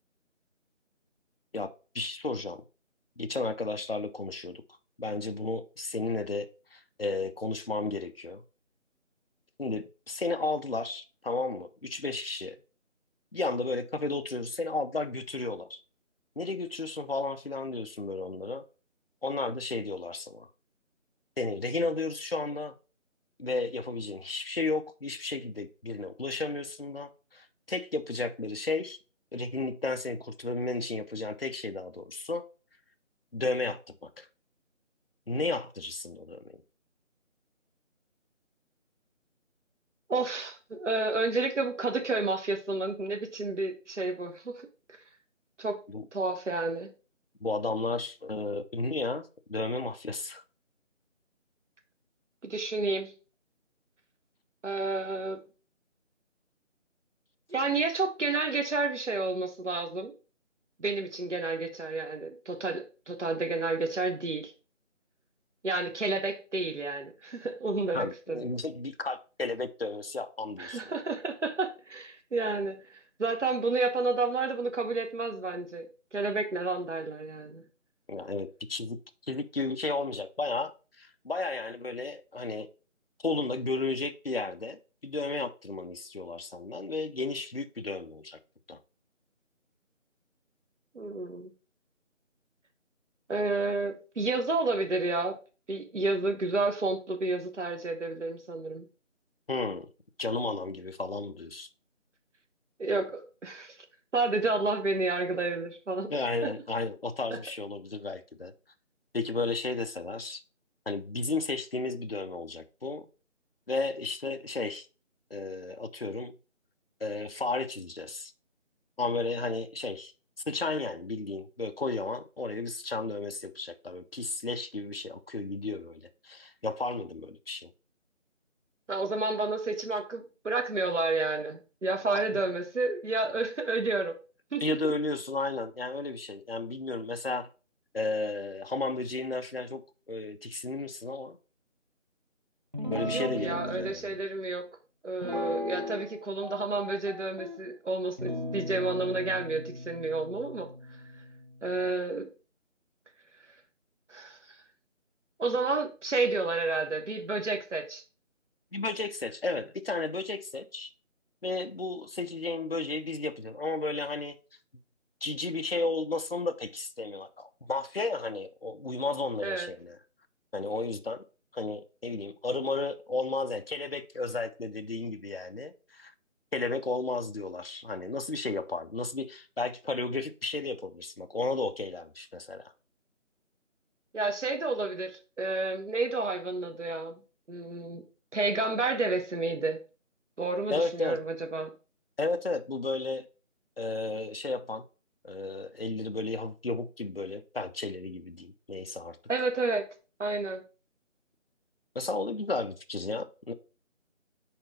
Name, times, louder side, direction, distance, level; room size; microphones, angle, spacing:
voice 1, 1.5-2.6 3.2-4.6 5.0-8.4 9.6-12.6 13.3-15.8 16.4-18.6 19.2-20.5 21.4-22.8 23.4-29.0 29.3-32.4 33.3-34.3 35.3-36.6 45.9-46.1 47.4-50.4 67.9-70.9 78.1-79.0 79.3-82.7 83.2-88.4 88.7-88.8 99.5-99.9 100.2-101.7 106.0-108.5 109.1-110.4 110.9-113.1 113.7-114.9 115.3-116.3 117.0-118.3 119.0-120.1 120.5-127.7 132.1-132.4 134.6-137.5 137.9-141.4 142.8-144.2 158.7-160.9 161.4-164.3 165.2-170.0 170.5-171.2 171.5-176.1 176.5-182.7 190.7-191.2 192.2-193.3 193.8-194.8 195.2-199.2 202.0-203.5, left 3 dB, 50° left, 0.5 m, -33 dB
voice 2, 40.1-44.7 45.6-45.8 46.1-46.9 52.4-53.1 54.6-55.4 57.5-60.1 60.8-64.5 65.6-68.4 70.6-72.8 73.2-75.9 76.1-77.6 90.9-91.5 93.3-95.4 95.7-98.9 102.8-103.8 104.1-106.1 106.4-106.5 107.3-107.4 128.9-134.2 134.5-134.9 142.9-144.7 145.0-150.7 151.6-152.3 154.1-154.4 155.4-158.0 169.4-169.7 184.1-187.2 187.5-188.0 188.3-189.8 190.4-191.7 199.3-199.9 200.2-200.6, right 3 dB, 65° right, 1.2 m, -30 dB
Guitar, 142.7-143.9 145.2-146.1 146.4-147.6 148.2-151.7, left 1 dB, 35° right, 0.6 m, -37 dB
4.8 x 4.3 x 4.8 m
figure-of-eight pair, 180°, 39 cm